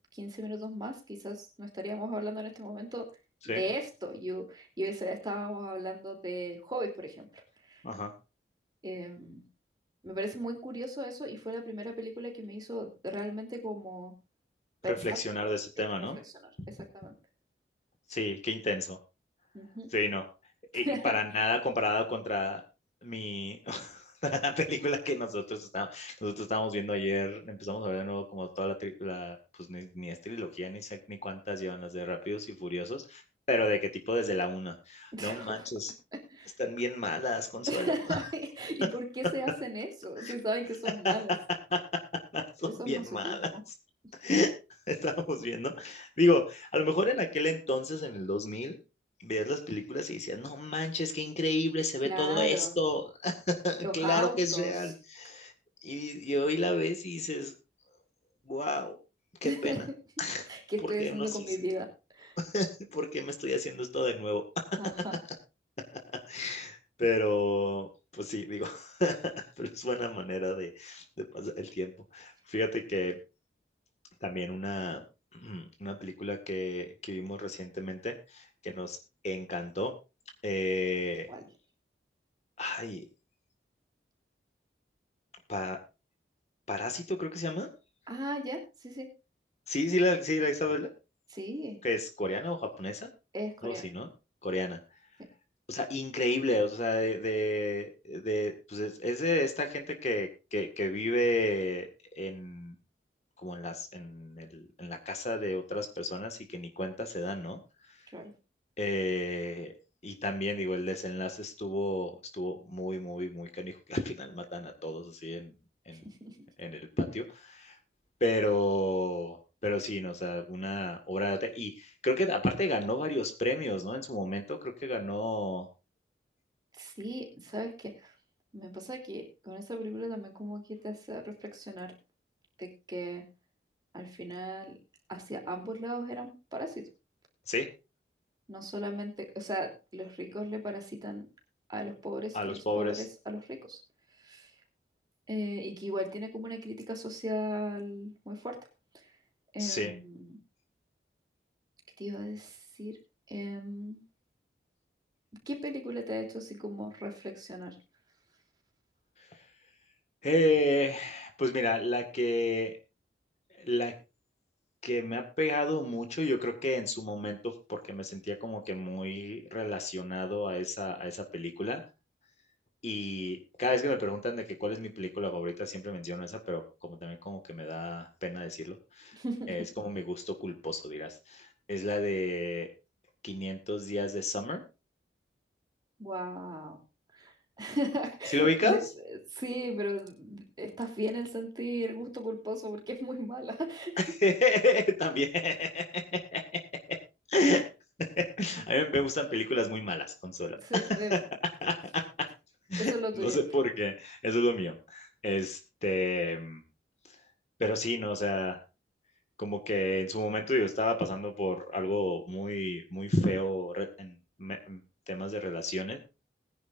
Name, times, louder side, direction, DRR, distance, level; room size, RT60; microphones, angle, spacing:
voice 1, 0.1-3.1 3.4-7.4 7.7-7.8 8.8-9.4 10.0-14.1 14.8-15.2 16.3-17.1 19.5-19.9 20.7-21.2 35.1-35.6 36.1-36.5 37.7-41.3 42.8-43.6 52.0-52.8 53.8-54.9 59.4-59.8 60.5-61.9 62.1-62.4 64.8-65.2 81.3-81.4 88.1-89.1 91.3-91.8 93.3-93.9 108.1-108.3 116.0-116.3 126.8-128.1 128.5-131.9 132.6-133.3 133.9-134.8 135.1-136.9 138.5-141.2 141.7-143.8 144.2-144.5 145.3-148.6 149.5-150.3 152.0-153.0 153.3-154.0 155.5-157.8 179.1-179.7 186.0-186.8 187.1-188.8 189.1-194.0 200.5-201.2 202.8-203.4, equal, 25° right, 2 dB, 3.1 m, -37 dB
voice 2, 14.9-16.2 16.6-16.7 18.1-19.0 19.9-20.2 20.7-22.6 23.0-29.4 29.7-33.2 33.5-35.9 36.6-38.2 40.2-40.3 41.0-41.4 41.7-42.0 42.3-43.5 44.2-44.5 44.9-48.8 49.2-55.5 55.8-57.5 58.5-59.0 59.4-59.9 60.2-60.5 61.0-61.5 62.4-64.8 66.3-67.9 68.1-69.3 69.6-73.2 74.2-75.0 75.3-79.0 79.2-79.9 80.4-81.3 82.6-83.0 85.5-85.8 86.7-87.7 89.7-90.9 91.8-93.1 93.6-94.1 94.4-94.8 95.7-101.9 102.2-102.8 103.4-107.6 108.8-109.7 110.0-115.5 115.9-116.0 116.6-117.8 118.2-125.7 137.5-137.7 142.3-143.0 149.6-149.9 160.2-162.7 163.6-163.9 164.8-171.8 172.8-179.2 179.5-182.7 183.2-184.6 188.3-188.8 194.0-196.6 196.9-197.0 197.3-197.7 198.0-201.2 201.6-202.3 202.7-206.6 207.6-208.6 209.4-214.8 215.1-216.0, left 1 dB, 40° left, 7 dB, 1.8 m, -31 dB
20.5 x 10.5 x 2.6 m, 0.28 s
head